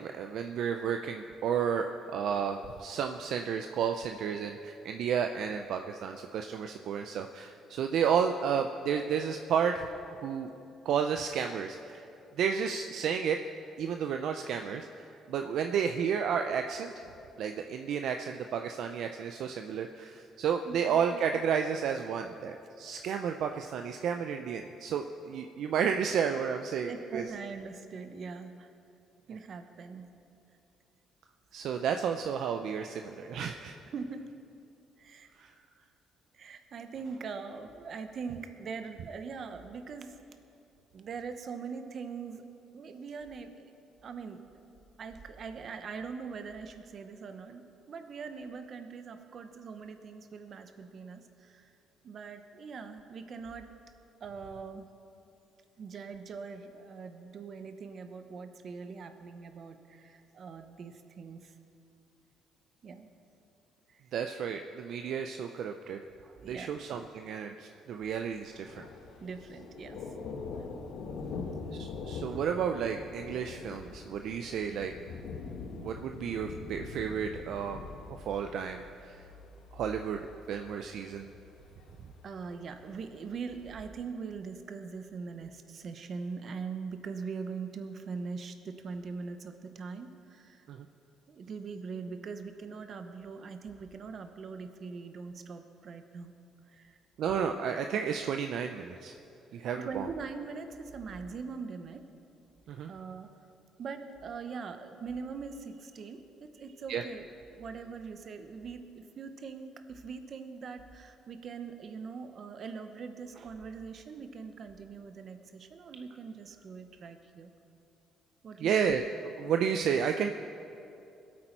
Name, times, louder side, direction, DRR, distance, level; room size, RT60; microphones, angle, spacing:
voice 1, 0.0-10.5 10.8-12.0 12.4-13.4 13.8-16.9 17.4-27.3 31.5-33.7 35.4-35.5 64.1-66.0 66.5-68.8 71.8-74.9 75.8-77.8 78.2-79.2 79.7-81.3 90.7-90.9 97.2-99.1 99.5-100.1 102.7-102.9 106.9-107.0 118.6-119.0 119.4-120.3, right 7 dB, 60° right, 5 dB, 0.5 m, -32 dB
voice 2, 20.6-21.0 26.8-28.7 29.3-30.1 33.9-34.3 35.0-35.3 36.3-40.2 40.9-42.4 42.7-43.7 44.0-44.6 45.0-51.7 52.0-53.7 54.2-54.9 55.8-61.5 62.8-63.1 63.9-64.0 66.2-66.7 69.2-70.0 82.2-90.7 91.3-96.3 96.7-97.0 99.8-102.0 102.9-103.3 103.8-117.5 118.4-118.9, right 5 dB, 40° right, 8 dB, 0.9 m, -42 dB
Thunder, 68.2-83.8, left 4 dB, 65° left, 1.3 m, -44 dB
21.5 x 8.5 x 4.5 m, 2.7 s
cardioid pair, 160°, 0 cm